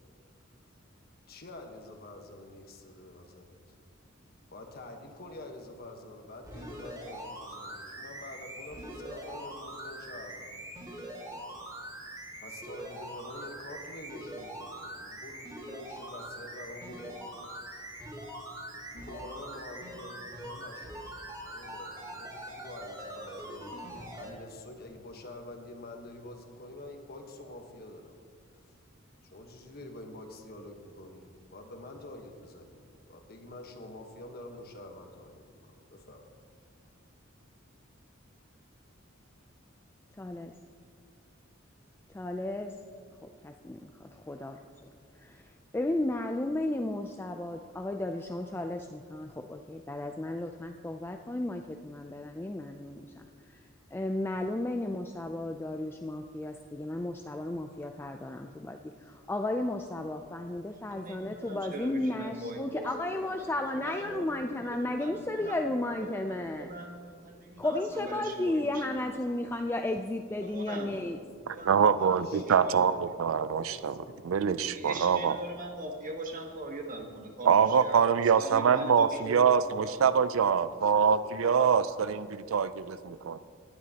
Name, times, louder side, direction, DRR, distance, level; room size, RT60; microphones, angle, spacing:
voice 1, 1.3-3.8 4.5-10.5 12.4-17.3 17.6-17.9 18.9-23.8 24.1-28.1 28.5-28.6 29.2-36.3 71.9-74.3 80.0-82.3, left 2 dB, 50° left, 4 dB, 1.2 m, -47 dB
sound 1, 6.4-24.3 24.9-25.0, right 1 dB, 20° right, 2.0 m, -43 dB
voice 2, 40.2-40.5 42.1-42.7 43.4-44.6 45.2-45.4 45.7-53.1 53.5-53.6 53.9-66.7 67.6-71.2, left 1 dB, 10° left, 5 dB, 0.3 m, -34 dB
voice 3, 60.7-64.3 64.6-69.2 70.3-71.2 71.4-73.1 74.7-80.0, right 2 dB, 40° right, 2 dB, 1.4 m, -42 dB
voice 4, 71.5-75.4 77.5-83.4, right 6 dB, 80° right, 14 dB, 0.4 m, -25 dB
18.5 x 10.5 x 2.9 m, 2.1 s
head